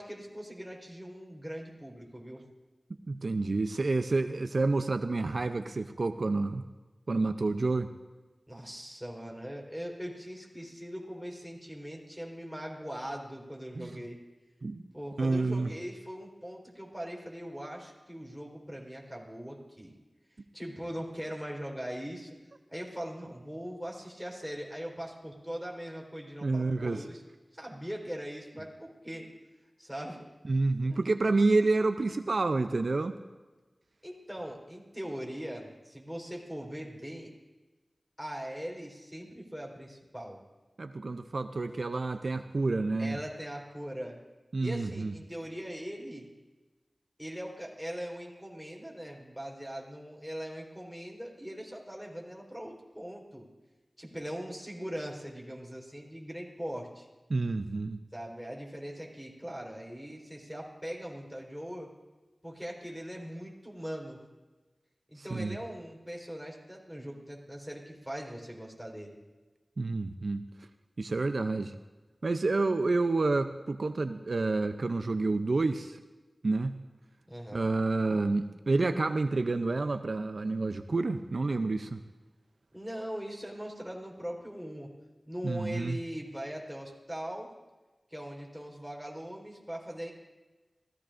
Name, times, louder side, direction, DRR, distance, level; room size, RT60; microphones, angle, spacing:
voice 1, 0.0-2.4 8.5-14.2 14.9-19.9 20.5-22.3 22.7-27.2 27.5-29.3 29.8-30.2 30.8-31.0 34.0-37.3 38.2-40.4 43.0-44.2 44.6-46.3 47.2-53.5 54.0-57.1 58.1-61.9 62.4-64.2 65.1-69.2 77.3-77.7 82.7-84.9 85.3-87.5 88.1-90.1, equal, ahead, -1 dB, 4.0 m, -41 dB
voice 2, 3.1-6.6 7.1-7.9 13.8-14.0 14.6-14.8 15.2-15.7 26.4-27.0 30.5-33.1 40.8-43.2 44.5-45.1 57.3-58.0 65.3-65.6 69.8-70.7 71.0-71.8 72.2-76.0 76.4-76.8 77.5-82.0 85.4-86.0, right 3 dB, 70° right, 8 dB, 0.5 m, -29 dB
27.5 x 16.5 x 2.6 m, 1.2 s
wide cardioid pair, 65°, 0 cm